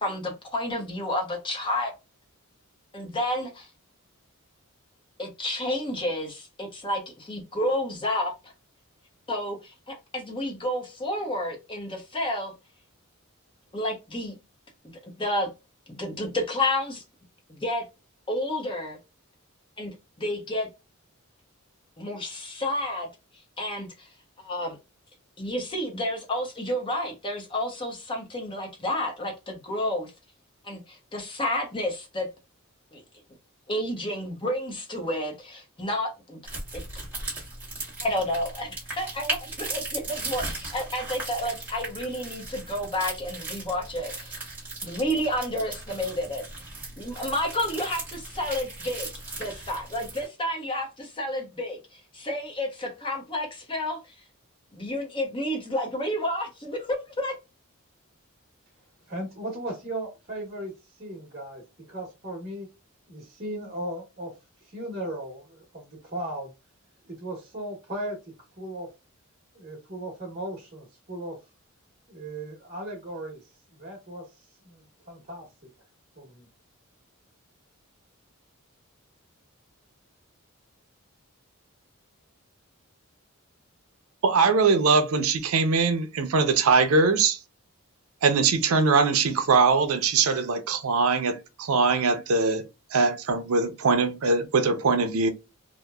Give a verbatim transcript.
from the point of view of a child. And then it changes. It's like he grows up. So as we go forward in the film, like the the the, the, the clowns get older and they get more sad. And um, you see, there's also, you're right, there's also something like that, like the growth and the sadness that aging brings to it. Not, it, I don't know. I want to get more. As I said, like, I really need to go back and rewatch it. Really underestimated it. Michael, you have to sell it big this time. Like, this time you have to sell it big. Say it's a complex film. You, it needs, like, rewatch. And what was your favorite scene, guys? Because for me, the scene of, of funeral of the clown, it was so poetic, full of, uh, full of emotions, full of uh, allegories. That was fantastic for me. Well, I really loved when she came in in front of the tigers, and then she turned around and she growled and she started like clawing at clawing at the at from with point of with her point of view.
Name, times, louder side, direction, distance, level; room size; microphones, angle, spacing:
voice 1, 0.0-1.9 2.9-3.7 5.2-8.5 9.3-12.5 13.7-14.3 15.2-15.5 16.0-17.0 17.5-17.8 18.3-19.0 19.8-20.7 22.0-23.1 23.6-24.1 24.4-24.8 25.4-30.1 30.6-32.3 32.9-33.0 33.7-36.8 38.0-44.5 44.8-46.4 47.0-49.1 49.4-54.2 54.7-57.4, left 1 dB, 20° left, 0.7 m, -30 dB
sound 1, 36.4-50.3, right 2 dB, 10° right, 1.0 m, -37 dB
voice 2, 59.1-60.7 61.0-62.7 63.1-64.3 64.6-66.5 67.0-68.2 68.6-68.9 69.5-71.4 72.1-73.4 73.7-74.3 74.6-75.5 76.2-76.5, right 1 dB, 35° right, 0.9 m, -36 dB
voice 3, 84.2-87.4 88.2-92.6 92.9-95.3, right 4 dB, 75° right, 0.5 m, -22 dB
2.8 x 2.1 x 2.2 m
head